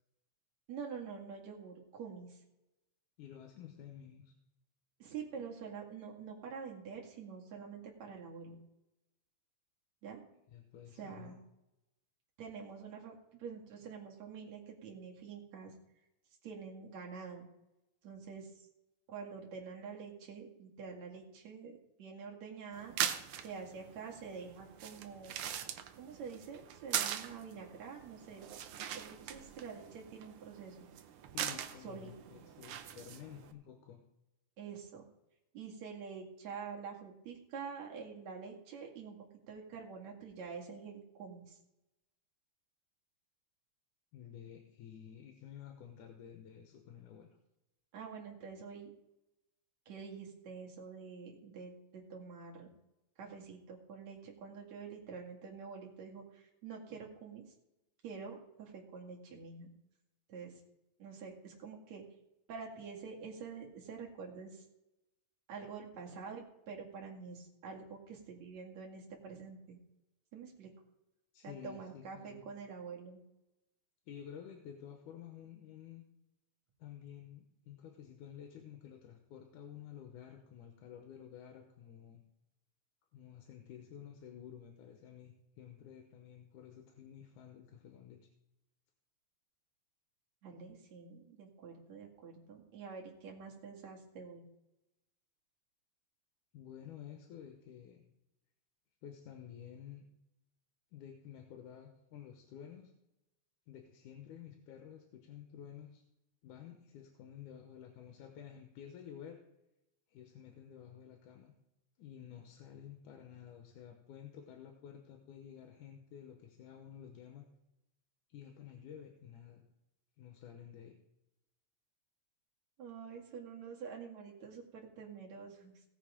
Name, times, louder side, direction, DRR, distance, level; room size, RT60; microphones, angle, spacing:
voice 1, 0.7-2.4 5.0-8.6 10.0-10.2 11.0-11.4 12.4-15.7 16.4-17.5 18.0-18.7 19.1-22.9 23.4-25.3 26.0-28.5 28.9-30.9 31.8-32.4 34.6-35.0 35.5-39.2 39.5-41.6 47.9-48.9 49.9-52.7 53.2-57.5 58.0-59.7 60.3-60.6 61.0-62.0 62.5-64.6 65.5-69.8 70.3-70.7 71.4-73.2 90.4-94.4 122.8-125.8, right 5 dB, 60° right, -1 dB, 3.4 m, -47 dB
voice 2, 3.2-4.3 10.5-11.3 31.3-34.0 44.1-47.4 71.3-72.4 74.1-76.0 76.8-82.2 83.1-88.2 96.5-98.1 99.0-100.0 100.9-102.9 103.7-106.0 106.4-109.4 110.1-111.5 112.0-117.5 118.3-119.7 120.2-121.0, left 9 dB, 80° left, 4 dB, 2.6 m, -52 dB
sound 1, 22.7-33.5, right 9 dB, 80° right, 1.2 m, -42 dB
17.0 x 6.6 x 5.1 m, 0.93 s
omnidirectional pair, 3.5 m